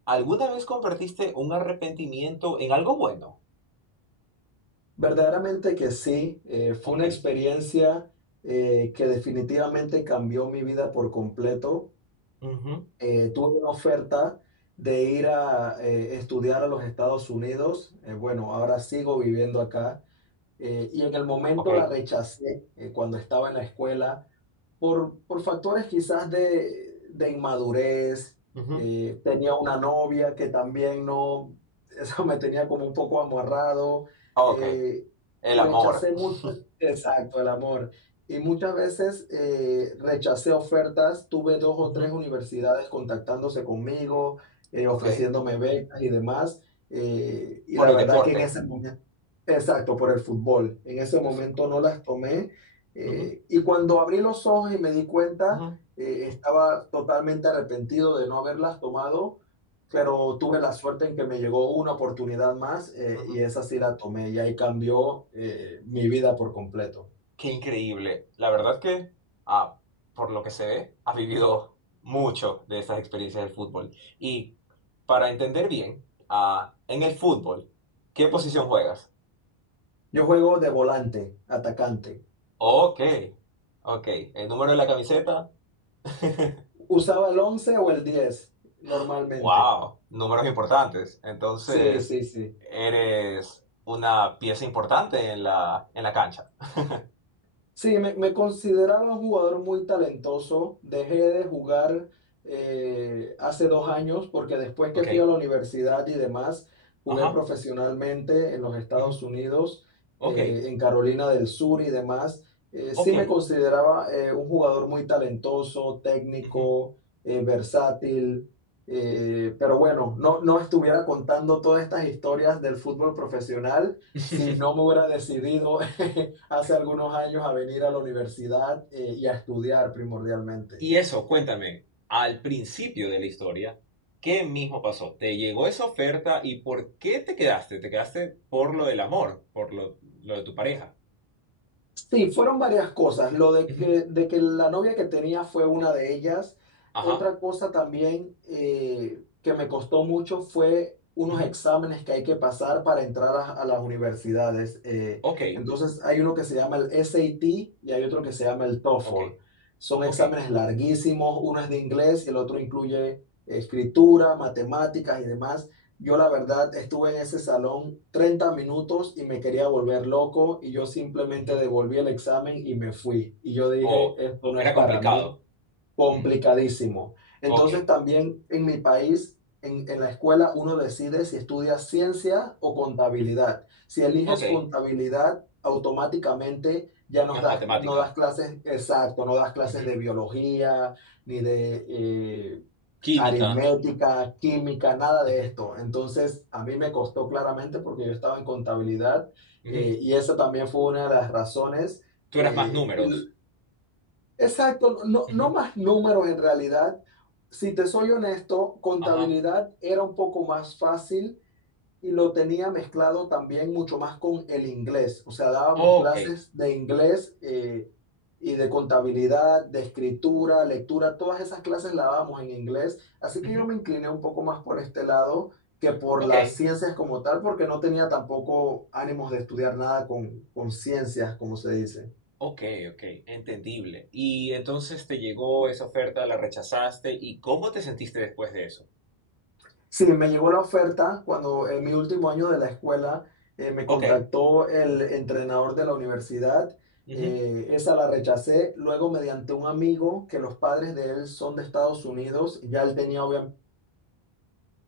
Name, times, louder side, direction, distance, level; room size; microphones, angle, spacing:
voice 1, 0.1-3.3 6.8-7.2 12.4-12.8 21.7-21.8 28.5-28.8 34.4-34.8 35.4-36.4 41.8-42.1 44.9-45.3 47.8-48.4 53.0-53.3 55.5-55.7 63.2-63.4 67.4-69.0 69.5-69.7 70.2-71.7 72.0-74.4 75.1-76.0 76.3-77.6 78.2-79.0 82.6-83.3 83.8-85.5 86.0-86.6 88.9-89.1 89.4-92.0 92.6-93.6 93.9-97.0 105.0-105.2 107.1-107.3 108.9-109.1 110.2-110.5 113.0-113.3 116.4-116.7 124.1-124.6 130.8-131.8 132.1-133.7 134.2-139.9 140.2-140.9 143.7-143.9 146.9-147.2 151.3-151.5 155.2-155.6 160.2-160.3 171.4-171.6 173.8-174.1 174.6-175.3 176.1-176.2 177.5-177.8 184.3-184.6 187.3-188.0 189.7-189.9 193.0-193.6 195.4-195.5 199.6-199.9 202.3-203.2 205.4-205.5 209.0-209.3 215.8-216.3 223.4-223.7 226.3-226.5 232.4-238.8 243.9-244.2 247.1-247.3, right 2 dB, 25° right, 0.8 m, -25 dB
voice 2, 5.0-8.0 8.4-11.8 13.0-14.3 14.8-19.9 20.6-24.2 24.8-28.3 28.7-31.5 31.9-34.0 34.5-35.0 35.6-36.5 36.8-37.8 38.3-44.5 44.7-46.5 46.9-48.9 49.5-52.7 52.9-55.6 56.0-59.3 59.9-66.9 80.1-82.1 86.9-88.4 88.8-89.5 91.7-92.5 97.8-102.0 102.4-106.6 107.1-109.8 110.2-112.3 112.7-116.9 117.2-118.4 118.9-123.9 124.3-130.8 142.1-146.5 147.0-150.9 151.2-155.2 155.5-159.3 159.8-163.1 163.5-165.6 166.0-175.3 176.0-179.3 179.6-183.6 183.9-185.4 185.6-186.8 187.1-192.6 193.2-201.9 202.3-203.2 204.4-206.9 207.5-211.3 212.0-217.8 218.4-222.9 223.2-225.4 225.8-232.1 239.9-243.2 243.6-246.7 247.1-253.4, left 2 dB, 10° left, 1.1 m, -24 dB
2.7 x 2.6 x 3.5 m
omnidirectional pair, 1.0 m